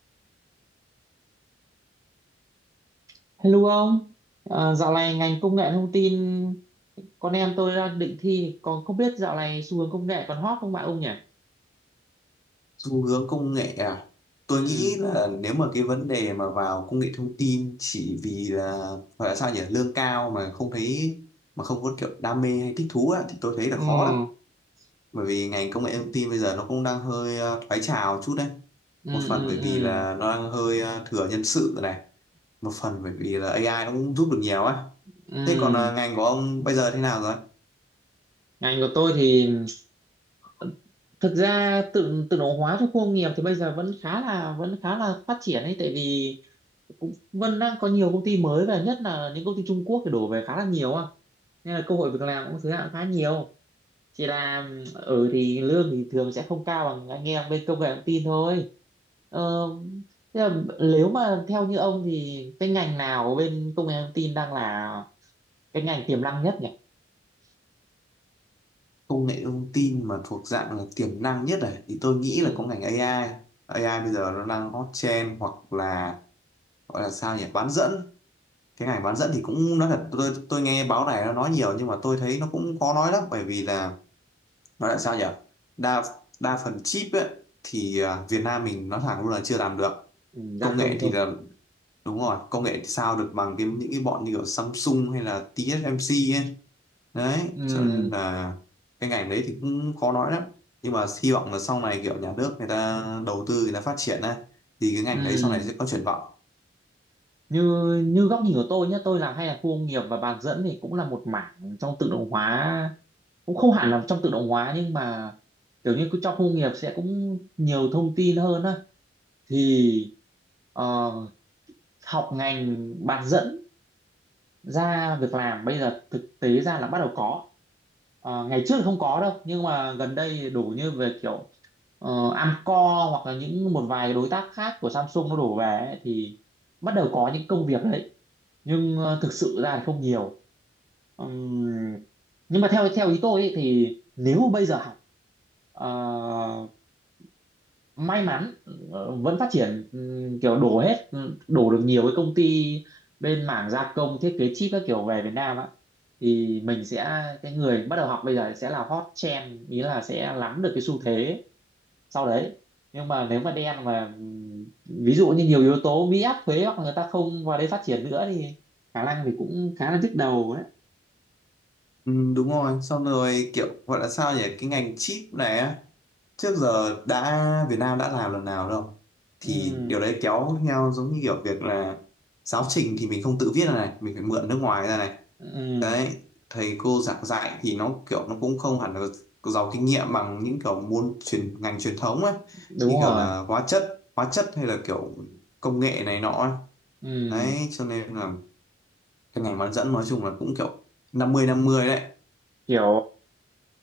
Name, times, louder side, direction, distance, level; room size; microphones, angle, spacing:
voice 1, 3.4-4.1 4.5-6.6 7.0-11.2 14.5-14.9 23.7-24.3 29.0-30.0 35.3-35.9 38.6-39.8 40.6-40.7 41.2-46.4 47.0-51.1 51.6-53.5 54.2-58.7 59.3-60.0 60.3-65.0 65.7-66.7 72.4-72.6 90.4-91.1 97.6-98.2 105.1-105.7 107.5-112.9 113.5-115.3 115.8-118.8 119.5-120.1 120.8-121.3 122.0-123.6 124.6-127.4 128.2-131.4 132.0-136.3 136.8-138.1 138.7-140.3 141.2-142.0 142.5-144.9 145.7-146.7 148.0-155.7 156.2-161.4 162.1-162.5 162.9-168.5 168.9-170.7 179.4-179.9 185.4-186.0 192.7-193.3 197.0-197.6 202.7-203.0, right 2 dB, 20° right, 0.5 m, -25 dB
voice 2, 12.8-14.0 14.5-21.2 21.6-24.2 25.1-28.6 29.1-32.0 32.6-34.9 35.5-37.4 69.1-73.4 73.7-76.2 76.9-78.1 78.8-84.0 84.8-85.4 85.8-90.0 90.6-91.4 92.0-96.5 97.1-98.6 99.0-100.5 100.8-104.4 104.8-106.3 172.1-175.8 176.4-178.9 179.4-182.0 182.5-185.2 185.8-186.2 186.5-196.6 197.3-198.4 199.3-200.8 201.1-202.1, left 1 dB, 20° left, 1.3 m, -26 dB
11.5 x 4.7 x 5.5 m
head